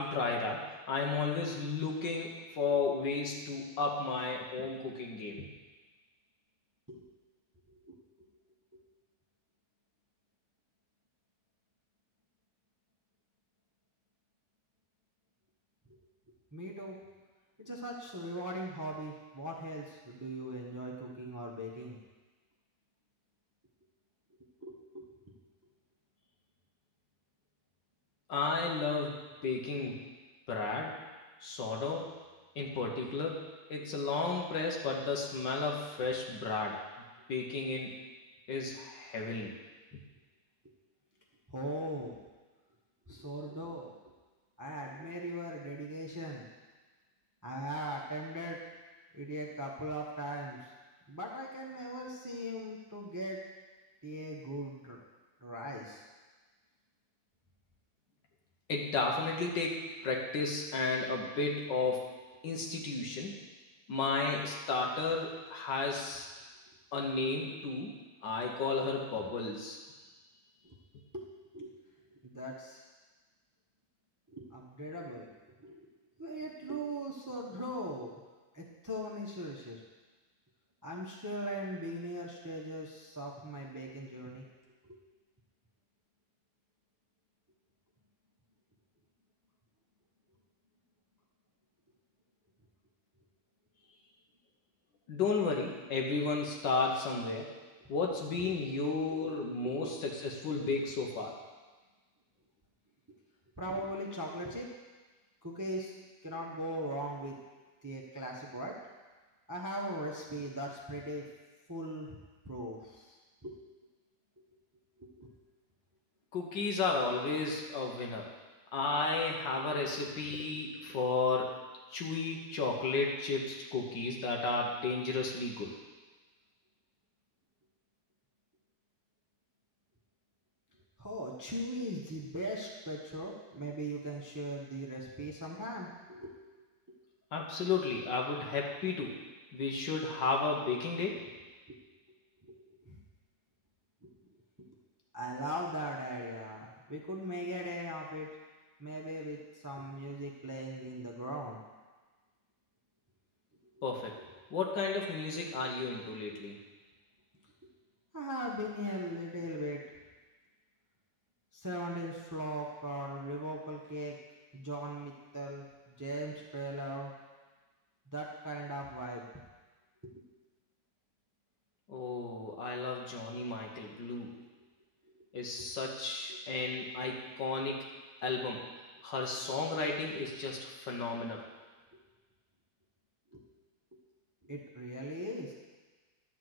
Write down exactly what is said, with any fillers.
try that. I'm always looking for ways to up my home cooking game. Me too. It's a such rewarding hobby. What else do you enjoy cooking or baking? I love baking bread, sourdough in particular. It's a long press, but the smell of fresh bread baking in is heavenly. Oh, sourdough. I admire your dedication. I have attempted it a couple of times, but I can never seem to get a good r- rice. It definitely take practice and a bit of institution. My starter has a name too. I call her Bubbles. That's updatable. Very true, sourdough. Astonishing. I'm still in beginner stages of my baking journey. Don't worry, everyone starts somewhere. What's been your most successful bake so far? Probably chocolate chip. Cookies cannot go wrong with the classic, right? I have a recipe that's pretty foolproof. Cookies are always a winner. I have a recipe for chewy chocolate chips cookies that are dangerously good. Oh, chewy is the best, Petro. Maybe you can share the recipe sometime. Absolutely, I would happy to. We should have a baking day. I love that idea. We could make a day of it, maybe with some music playing in the ground. Perfect. What kind of music are you into lately? I have been a little bit seventies flock or revocal cake, John Mitchell, James Taylor, that kind of vibe. Oh, I love Johnny Michael Blue. Is such an iconic album. Her songwriting is just phenomenal. It really is.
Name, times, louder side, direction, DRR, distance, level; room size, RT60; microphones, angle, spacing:
voice 1, 0.0-5.4 28.3-30.0 30.5-30.9 31.4-32.1 32.6-33.4 33.7-36.8 37.3-37.9 38.5-39.5 58.7-62.0 62.4-63.3 63.9-66.3 66.9-67.9 68.2-69.8 95.1-97.5 97.9-101.3 116.3-118.3 118.7-121.5 121.9-125.7 137.3-139.1 139.5-141.2 153.8-154.1 154.5-156.6 171.9-174.3 175.3-177.8 178.2-178.6 179.0-181.4, left 4 dB, 85° left, -1 dB, 1.9 m, -33 dB
voice 2, 7.7-8.3 8.7-8.8 15.9-16.0 16.5-17.0 17.6-22.0 24.6-25.4 41.5-42.2 43.1-44.0 44.6-46.5 47.4-48.6 49.1-50.7 51.1-53.4 54.0-55.0 55.4-56.0 70.6-70.7 71.1-71.3 71.5-72.8 74.3-75.3 75.6-75.9 76.2-78.2 78.5-79.8 80.8-84.4 84.8-85.0 94.0-94.1 99.1-99.9 100.6-100.9 103.1-103.2 103.6-104.7 105.4-106.0 106.2-107.4 107.8-108.8 109.5-111.3 111.7-112.1 112.4-113.6 114.4-114.5 115.0-115.3 131.0-136.3 136.9-137.0 141.7-141.8 142.4-143.0 144.0-144.1 144.6-144.7 145.1-148.3 148.8-151.6 153.8-153.9 157.6-157.7 158.1-159.8 161.5-164.2 164.5-167.1 168.1-169.2 170.0-170.2 173.3-173.7 174.2-174.3 175.5-175.7 179.5-179.6 180.0-180.2 181.9-182.0 183.3-183.4 183.9-184.0 184.4-185.5, equal, 15° right, -1 dB, 0.7 m, -40 dB
11.5 x 4.6 x 7.8 m, 1.3 s
omnidirectional pair, 1.9 m